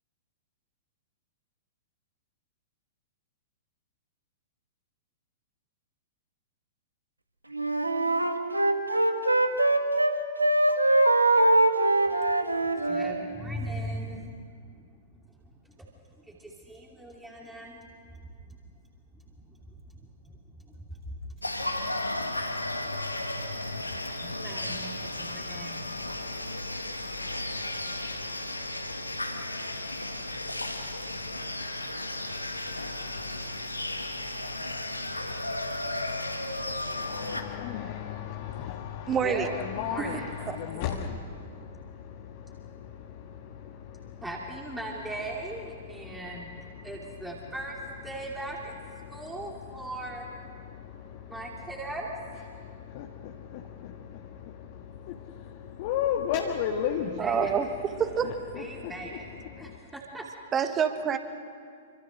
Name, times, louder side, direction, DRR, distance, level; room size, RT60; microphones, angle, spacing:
Wind instrument woodwind instrument, 7.5-10.1 10.4-13.1, right 2 dB, 90° right, 1.5 m, -23 dB
voice 1, 12.8-14.7 15.6-15.7 16.2-17.8 18.4-18.6 19.5-19.6 19.9-20.0 20.7-21.1 24.0-26.0 39.2-39.5 39.8-40.3 44.2-46.6 46.8-48.7 49.1-50.3 51.3-52.2 57.0-57.5 58.5-59.3 59.6-60.2, right 1 dB, 5° right, -1 dB, 2.7 m, -39 dB
sound 1, 21.4-37.4, left 1 dB, 90° left, 1.6 m, -34 dB
voice 2, 36.9-44.3 45.7-47.6 48.1-48.2 48.9-51.9 52.5-57.5 58.2-59.8, left 8 dB, 45° left, 1 dB, 1.7 m, -36 dB
voice 3, 39.1-39.5 40.0-40.2 57.2-57.7 58.0-58.4 60.5-61.2, right 7 dB, 25° right, 8 dB, 1.7 m, -26 dB
26.5 x 25.0 x 6.4 m, 2.2 s
figure-of-eight pair, 105°, 0 cm